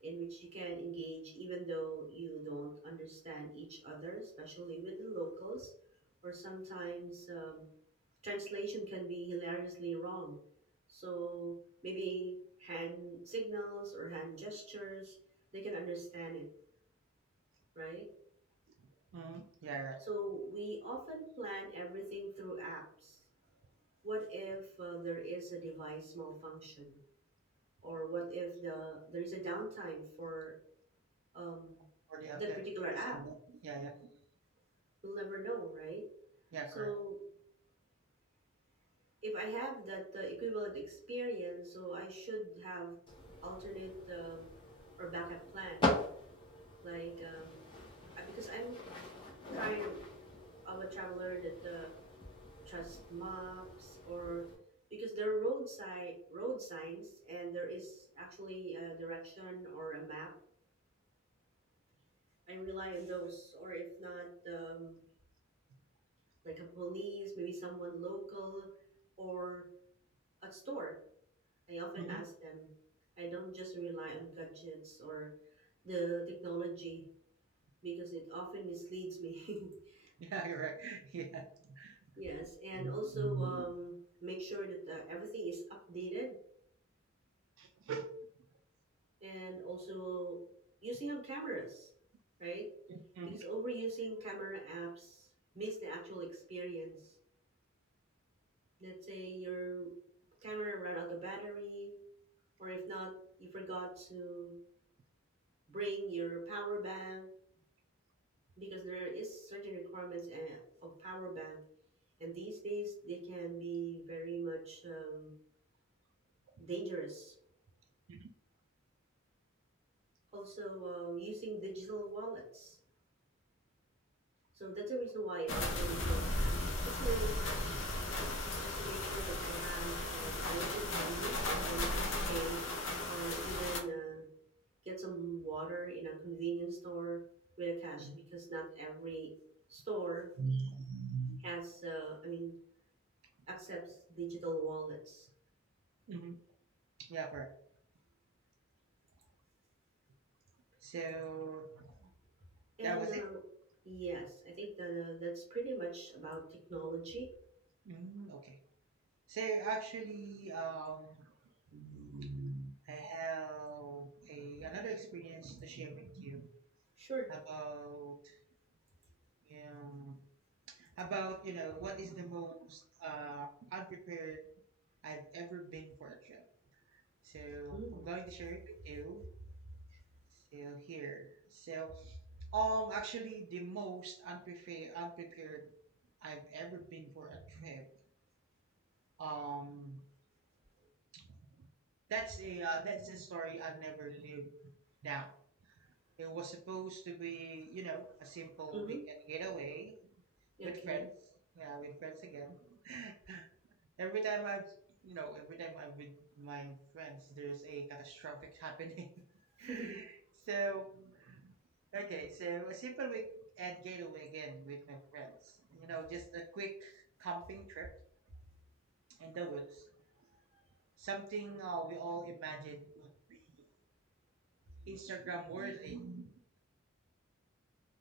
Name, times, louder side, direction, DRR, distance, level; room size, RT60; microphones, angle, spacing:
voice 1, 0.0-5.7 6.2-7.6 8.2-10.4 10.9-11.5 11.8-15.2 15.5-16.5 17.7-18.0 20.1-23.2 24.0-27.0 27.8-30.5 31.3-31.8 32.3-33.2 35.0-36.0 36.7-37.2 39.2-42.9 43.4-44.5 45.0-45.9 46.8-47.6 48.1-48.8 49.5-50.0 50.3-51.9 52.7-54.4 54.9-60.3 62.5-65.0 66.4-68.7 69.2-69.6 70.4-70.9 71.7-72.7 73.2-75.3 75.8-77.0 77.8-80.1 82.2-83.9 84.2-85.6 85.9-86.3 89.2-90.4 90.8-91.9 92.4-92.6 93.2-95.3 95.5-97.1 98.8-99.9 100.4-101.9 102.6-103.1 103.4-104.5 105.7-107.3 108.6-111.6 112.2-115.3 116.6-117.3 120.3-122.8 124.5-127.8 128.6-134.2 134.8-137.2 137.6-139.3 139.7-140.3 141.4-142.5 143.5-145.3 152.0-152.1 152.8-153.4 153.8-157.3 167.0-167.3 177.7-178.1 198.7-199.0 200.6-201.0 209.6-210.0, right 3 dB, 35° right, 0 dB, 1.0 m, -42 dB
voice 2, 19.1-20.0 32.1-33.3 33.6-34.1 36.5-36.9 72.0-72.2 80.2-82.0 82.7-83.7 87.6-88.1 92.9-93.4 118.1-118.3 138.0-138.1 140.4-141.4 146.1-146.4 147.0-147.5 150.8-151.9 152.8-153.2 157.9-158.6 159.3-161.3 161.7-166.5 167.3-168.4 169.5-170.2 170.7-174.4 175.0-176.4 176.9-179.2 180.3-182.2 182.5-185.6 186.2-187.8 189.2-190.0 191.1-191.3 191.6-191.7 192.1-194.5 195.0-195.3 196.2-199.9 200.6-203.5 204.0-204.6 205.0-209.1 209.6-210.1 210.4-211.5 211.9-213.3 213.6-217.9 219.1-219.9 221.0-223.4 224.9-226.6, right 4 dB, 75° right, 4 dB, 0.3 m, -42 dB
sound 1, 43.1-54.5, left 2 dB, 25° left, 0.6 m, -43 dB
It started to rain, 125.5-133.8, left 1 dB, 70° left, 0.6 m, -36 dB
2.5 x 2.3 x 3.3 m, 0.64 s
head